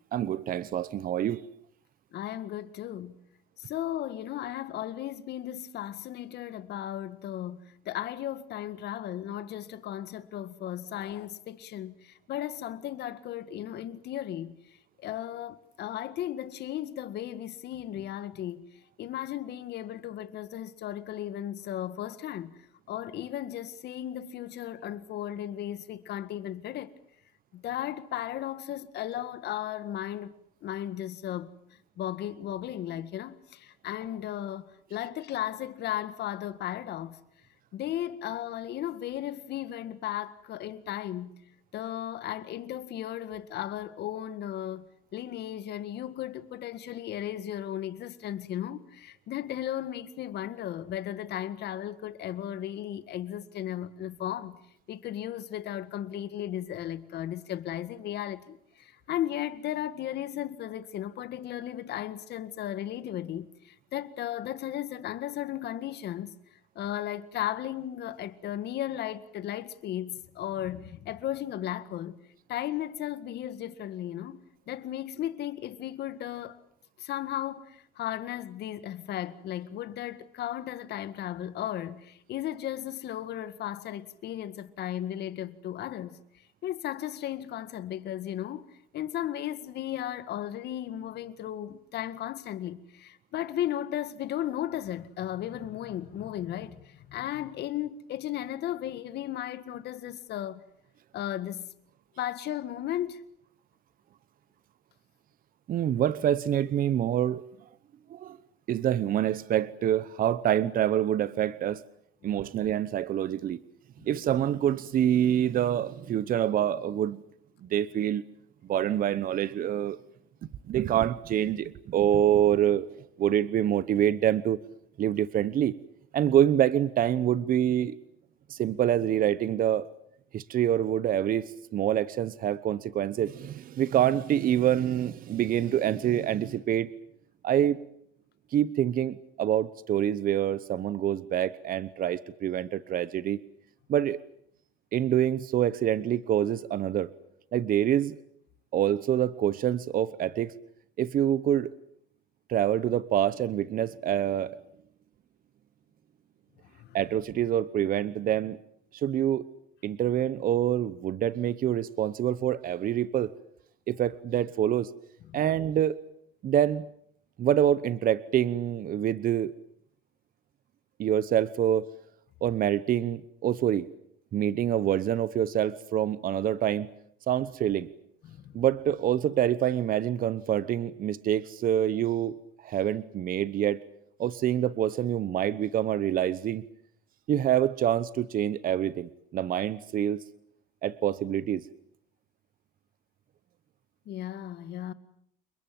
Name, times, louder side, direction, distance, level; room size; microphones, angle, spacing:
voice 1, 0.1-1.4 105.7-107.4 108.1-108.4 108.7-111.8 112.2-113.6 114.1-117.2 117.7-118.2 118.7-120.0 120.7-122.9 123.2-124.6 125.0-125.7 126.1-127.9 128.5-129.9 130.3-136.9 137.4-137.8 138.5-143.4 143.9-144.2 144.9-147.1 147.5-148.1 148.7-150.5 151.0-151.7 152.5-154.6 156.9-158.6 158.9-159.4 159.8-163.3 163.9-164.9 165.3-166.0 166.4-166.8 167.4-169.5 171.0-171.9 172.4-173.8 174.3-176.9 177.3-177.9 178.5-182.3 182.6-183.8 184.2-186.6 187.3-190.2 190.8-191.6, right 10 dB, 45° right, 1.0 m, -26 dB
voice 2, 2.1-3.2 3.6-14.5 15.0-18.7 19.0-22.5 22.9-26.9 27.5-30.3 30.6-31.5 32.0-37.2 37.7-41.3 41.7-44.9 45.1-54.6 54.9-66.4 66.8-72.2 72.5-74.4 74.7-76.6 77.0-86.2 86.6-88.7 88.9-100.6 101.1-101.7 102.2-103.2 156.7-157.0 165.3-165.4 178.2-178.5 194.1-194.9, left 12 dB, 55° left, 1.9 m, -35 dB
29.5 x 21.5 x 7.8 m
supercardioid pair, 105°, 20 cm